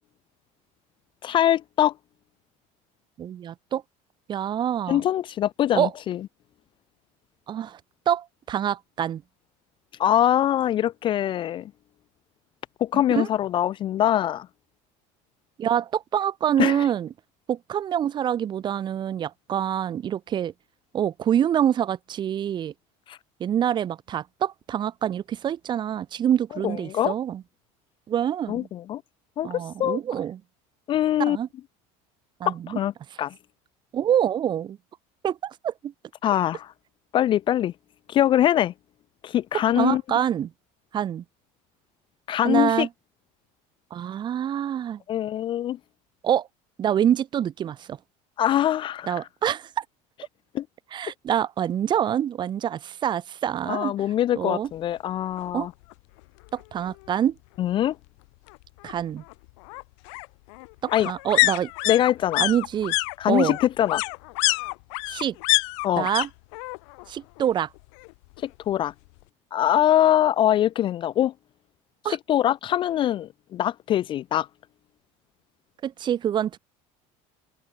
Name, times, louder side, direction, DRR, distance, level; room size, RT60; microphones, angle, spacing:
voice 1, 1.2-1.9 4.9-6.2 10.0-11.7 12.8-14.5 16.6-16.8 23.1-23.2 26.6-27.1 28.5-29.0 29.4-30.0 30.9-31.4 32.5-32.9 33.2-33.3 36.2-36.7 37.1-37.7 38.1-38.7 39.2-40.0 42.3-42.9 45.1-45.8 48.4-49.2 50.5-50.7 53.7-55.7 57.6-57.9 60.9-61.1 61.9-62.5 63.2-64.0 65.8-66.1 68.4-68.9 69.5-71.3 72.3-74.5, left 11 dB, 30° left, 0.4 m, -23 dB
voice 2, 3.2-3.8 4.3-5.0 5.7-5.9 7.5-7.8 8.1-9.2 13.1-13.3 15.6-17.1 17.5-20.5 20.9-22.7 23.4-27.4 28.1-28.7 29.4-30.4 31.3-31.5 32.4-32.8 33.9-34.8 35.2-35.9 39.8-40.5 40.9-41.2 42.4-42.9 43.9-45.0 46.2-46.5 46.8-48.0 49.1-49.8 50.9-53.9 54.3-54.7 55.5-55.7 56.5-57.3 58.8-59.2 60.8-61.7 62.4-62.9 63.3-63.6 65.1-65.4 66.0-66.3 67.1-67.7 72.0-72.2 75.8-76.6, right 10 dB, 30° right, 0.7 m, -26 dB
sound 1, 55.4-55.5 55.8-55.9 56.2-57.2 58.5-66.3 66.5-67.1 67.4-68.4 68.7-68.8, left 31 dB, 85° left, 0.6 m, -27 dB
open air
cardioid pair, 150°, 16 cm